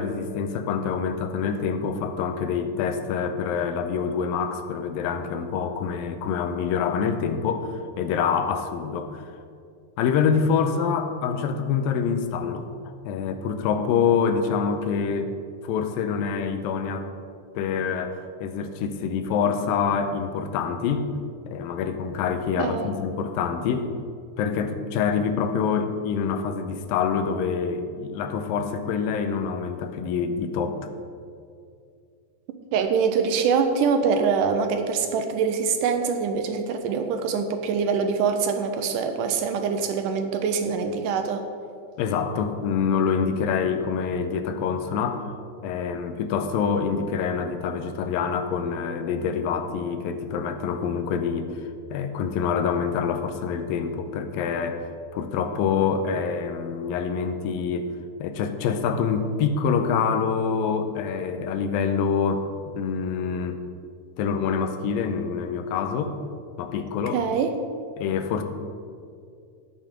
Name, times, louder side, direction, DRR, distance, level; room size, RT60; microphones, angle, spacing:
voice 1, 0.0-9.3 10.0-15.3 15.6-17.1 17.5-21.1 21.5-23.9 24.4-30.8 42.0-45.3 45.6-51.6 51.9-54.9 55.1-57.9 58.2-62.5 62.7-63.6 64.2-66.2 66.6-67.2 68.0-68.4, left 6 dB, 90° left, 7 dB, 2.5 m, -26 dB
voice 2, 22.6-22.9 32.7-41.5 67.1-67.5, right 6 dB, 80° right, 6 dB, 2.1 m, -24 dB
17.0 x 7.0 x 3.7 m, 2.4 s
omnidirectional pair, 4.0 m